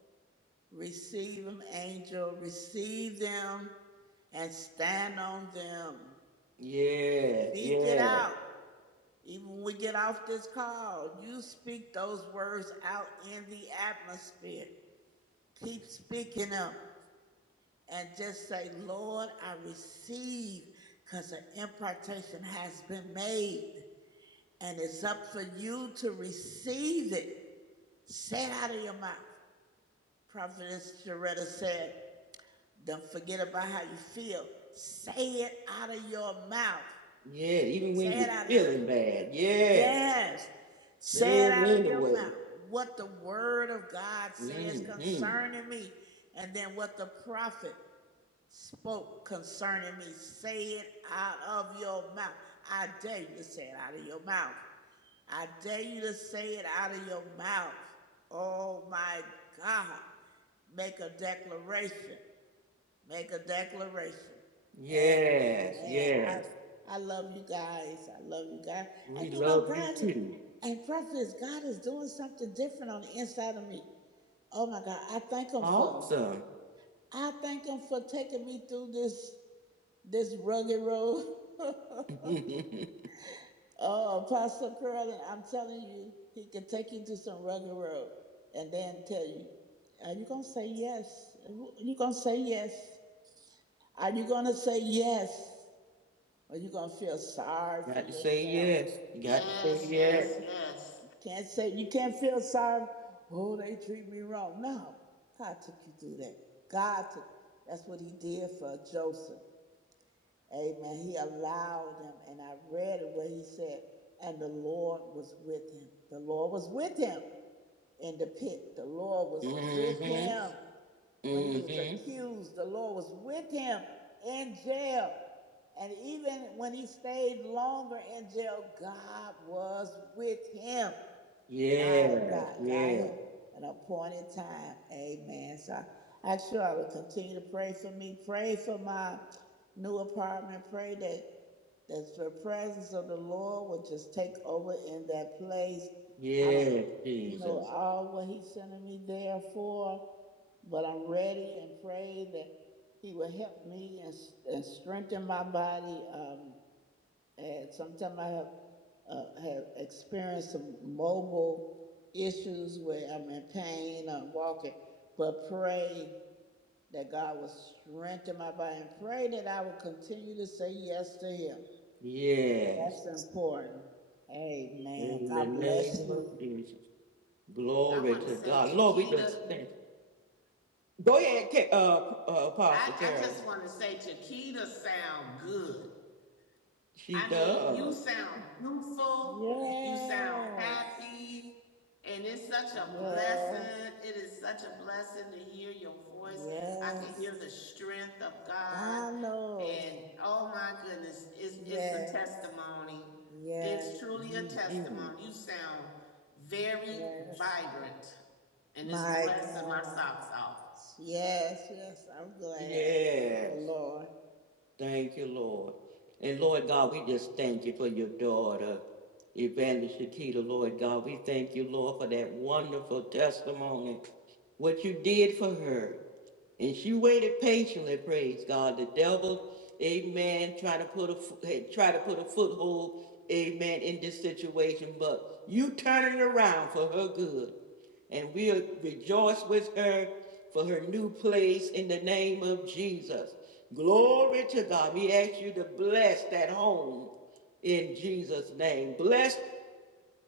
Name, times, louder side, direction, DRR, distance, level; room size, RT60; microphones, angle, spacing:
voice 1, 0.7-3.7 4.3-6.1 7.5-8.3 9.2-14.7 15.6-16.7 17.9-23.6 24.2-27.3 28.1-29.2 30.3-31.9 32.8-34.5 34.8-36.8 38.0-38.7 39.7-40.5 41.0-42.3 42.6-47.7 48.5-52.3 52.6-54.5 55.3-57.8 58.3-60.0 60.7-62.2 63.1-64.2 64.9-65.4 65.7-66.4 66.9-70.1 70.6-73.8 74.5-76.1 77.1-79.3 80.0-81.3 81.6-82.3 83.1-83.5 83.8-88.1 88.5-89.5 90.0-92.8 93.9-95.5 96.5-98.7 101.2-104.9 105.4-105.7 106.0-106.3 106.7-107.0 107.7-109.4 110.5-113.8 114.2-117.2 118.0-120.5 121.3-123.8 124.2-125.1 125.7-130.9 131.8-133.2 133.5-135.8 136.2-139.2 139.8-141.2 141.9-145.9 146.4-146.8 147.3-150.0 150.7-152.5 153.0-156.5 157.4-158.5 159.0-161.6 162.1-164.7 165.2-166.2 166.9-171.6 172.8-173.9 174.3-176.3 189.3-190.7 192.9-193.7 196.4-197.1 198.7-199.9 201.6-202.2 203.3-204.0 206.9-207.4 208.8-210.0 211.0-214.1, right 1 dB, 20° right, 9 dB, 1.5 m, -37 dB
voice 2, 6.6-8.2 37.2-39.9 41.1-42.2 44.4-45.4 64.8-66.4 69.1-70.3 75.6-76.4 82.2-82.9 97.9-98.9 99.1-100.3 119.4-120.3 121.2-122.0 131.5-133.1 146.2-147.6 172.0-172.9 175.0-176.6 177.5-179.2 179.5-179.6 181.0-183.3 187.0-187.9 204.3-205.1 212.6-213.6 214.8-215.8 216.2-218.8 219.3-224.0 224.6-226.0 226.6-229.4 229.8-231.2 231.4-232.9 233.3-235.2 235.5-237.5 238.1-240.1 240.5-243.3 243.7-247.1 247.6-249.4, right 2 dB, 45° right, 12 dB, 1.2 m, -29 dB
voice 3, 99.2-101.0 177.9-179.5 182.7-185.9 187.1-189.4 189.8-191.4 192.0-196.4 196.8-199.3 199.6-203.1 203.6-205.9 206.4-208.2 208.7-210.6, left 3 dB, 80° left, 4 dB, 3.3 m, -38 dB
24.0 x 22.0 x 9.6 m, 1.5 s
head